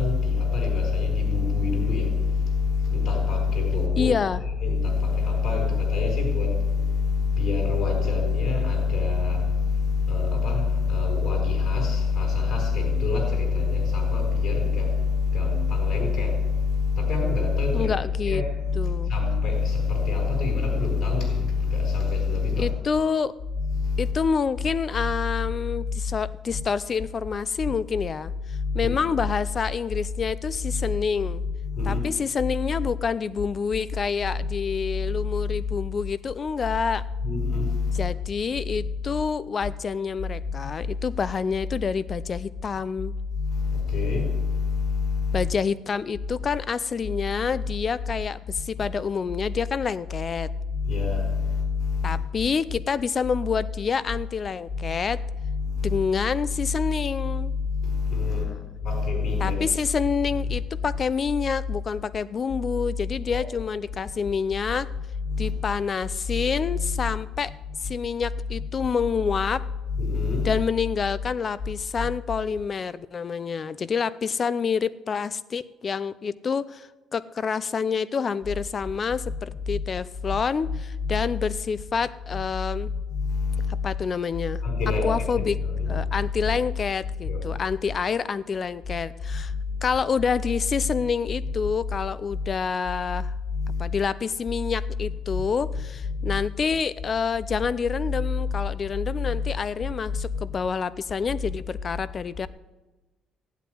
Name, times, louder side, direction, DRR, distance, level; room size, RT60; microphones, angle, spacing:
voice 1, 0.0-4.1 4.6-18.0 18.2-22.7 23.6-24.1 25.0-25.1 25.8-26.1 26.5-26.6 27.6-27.7 28.5-28.9 30.7-30.9 31.6-32.0 34.4-34.5 35.0-35.7 37.2-38.1 40.6-40.7 43.3-45.5 48.5-48.6 50.7-52.2 54.9-55.0 55.4-56.0 56.8-56.9 57.2-58.4 58.8-59.6 63.3-63.4 65.2-65.5 66.3-66.4 66.9-67.1 69.9-70.6 72.0-72.1 79.7-79.8 81.0-81.2 82.9-83.8 84.6-86.0 87.3-87.6 89.3-89.9 93.5-94.0 95.3-95.4 96.1-96.4 98.4-98.6 99.2-99.5 100.1-100.5, left 4 dB, 50° left, 1 dB, 5.2 m, -25 dB
voice 2, 4.0-4.4 17.7-18.4 18.8-19.1 22.6-23.3 24.0-31.4 31.9-37.0 37.9-43.1 45.3-50.5 52.0-55.2 55.8-57.5 58.3-58.7 59.4-64.9 65.4-67.5 67.8-69.7 70.4-82.9 83.7-84.6 85.0-85.6 85.9-89.5 89.8-93.3 93.8-102.5, left 6 dB, 30° left, 17 dB, 0.5 m, -28 dB
16.0 x 8.2 x 9.4 m, 1.1 s
cardioid pair, 140°, 0 cm